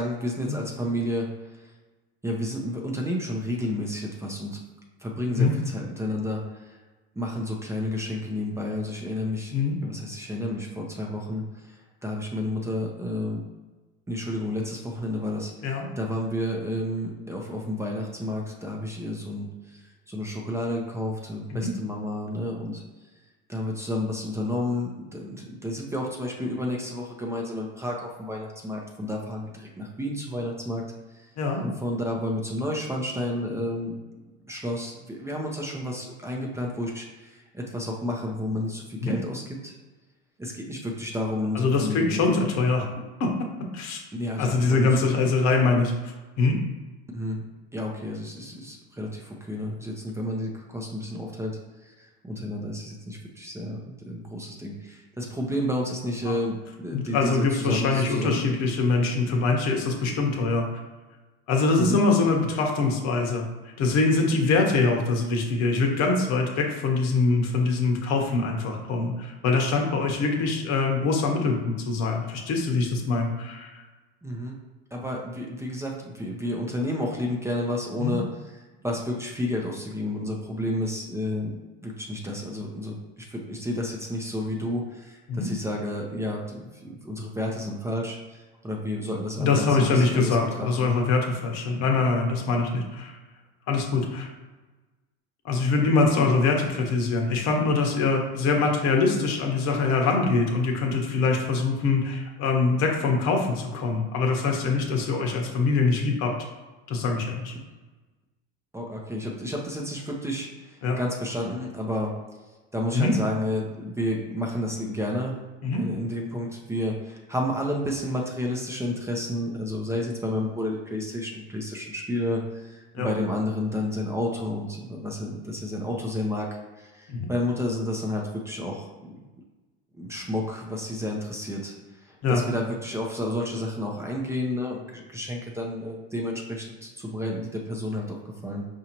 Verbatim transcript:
Wir sind jetzt als Familie, ja, wir sind, wir unternehmen schon regelmäßig etwas und verbringen sehr viel Mhm. Zeit miteinander, machen so kleine Geschenke nebenbei. Also ich erinnere mich, ja, Mhm. was heißt, ich erinnere mich, vor zwei Wochen, da habe ich meine Mutter, äh, ne, Entschuldigung, letztes Wochenende war das, Ja. da waren wir, ähm, auf auf dem Weihnachtsmarkt, da habe ich ihr so 'n so 'ne Schokolade gekauft, beste Mhm. Mama, ne? Und da haben wir zusammen was unternommen. D d da sind wir auch zum Beispiel übernächste Woche gemeinsam in Prag auf dem Weihnachtsmarkt. Von da fahren wir direkt nach Wien zum Weihnachtsmarkt und Ja. von da wollen wir zum Neuschwanstein, ähm, Schloss. Wir wir haben uns da schon was eingeplant, wo ich etwas auch mache, wo man nicht so viel Geld Mhm. ausgibt. Es geht nicht wirklich darum, in Also, so das klingt schon sehr teuer. Ja, Also, das diese ganze Reiserei meine ich. Mhm. Mhm. Ja, okay, also es ist ist relativ okay, ne? Ist jetzt, wenn man die Kosten 'n bisschen aufteilt untereinander, ist es jetzt nicht wirklich sehr d großes Ding. Das Problem bei uns ist nicht, Ah. äh, die Also, diese gibt's zusammen wahrscheinlich zusammen unterschiedliche Menschen. Für manche ist das bestimmt teuer. Also, das ist Mhm. immer so 'ne Betrachtungsweise. Deswegen sind die Werte ja auch das Wichtige. Ich würde ganz weit weg von diesem von diesem Kaufen einfach kommen, weil das scheint bei euch wirklich, äh, großer Mittelpunkt zu sein. Verstehst du, wie ich das meine? Mhm. Aber wie wie gesagt, wir wir unternehmen auch liebend gerne was, ohne Mhm. was wirklich viel Geld auszugeben. Unser Problem ist, äh, wirklich nicht das. Also also, ich würde ich sehe das jetzt nicht so wie du, dass ich Mhm. sage: „Ja, d f unsere Werte sind falsch oder wir sollten das Das anders habe ich ja anders nicht anders gesagt, dass betrachten.“ eure Werte falsch sind. Nein, nein, nein, das meine ich nicht. Alles gut. Also, ich würde niemals eure Werte kritisieren. Ich fand nur, dass ihr sehr materialistisch an die Sache herangeht und ihr könntet vielleicht versuchen, ähm, weg vom Kaufen zu kommen. Aber das heißt ja nicht, dass ihr euch als Familie nicht lieb habt. Das sage ich ja nicht. Oh, okay, ich habe ich habe das jetzt nicht wirklich Ja. ganz verstanden, aber da muss ich halt Mhm. sagen, äh, wir machen das gerne in Mhm. in dem Punkt. Wir haben alle 'n bisschen materialistische Interessen, also sei es jetzt bei meinem Bruder die Playstation, Playstation-Spiele, bei Ja. dem anderen dann sein Auto und was er dass er sein Auto sehr mag. Mhm. Bei Mutter sind das dann halt wirklich auch Schmuck, was sie sehr interessiert, dass wir Ja. da wirklich auf so solche Sachen auch eingehen, ne, und Gesch Geschenke dann, äh, dementsprechend zubereiten, die der Person halt auch gefallen.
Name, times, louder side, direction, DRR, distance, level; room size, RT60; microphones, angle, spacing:
voice 1, 0.0-1.7 2.2-4.6 5.0-6.8 7.2-9.5 9.8-13.4 14.1-22.8 23.5-30.8 31.1-31.3 31.6-34.0 34.4-39.7 40.4-42.4 44.1-45.0 47.1-47.4 47.7-58.4 61.8-62.0 74.2-74.6 74.9-78.2 78.8-81.6 81.8-90.9 96.2-96.3 108.7-112.1 112.7-115.4 115.7-129.2 130.0-138.7, left 1 dB, 10° right, -1 dB, 0.7 m, -31 dB
voice 2, 41.5-42.9 43.2-43.3 43.7-44.0 44.4-46.6 56.3-56.4 56.9-60.7 61.5-63.4 63.8-73.8 78.0-78.1 85.3-85.5 89.4-93.2 93.7-94.3 95.4-106.3 106.9-107.5 110.8-111.0 112.9-113.2 115.6-115.8 122.9-123.1 127.1-127.3 132.2-132.4, left 3 dB, 55° left, 2 dB, 1.0 m, -24 dB
4.9 x 2.7 x 2.9 m, 1.2 s
hypercardioid pair, 95°, 32 cm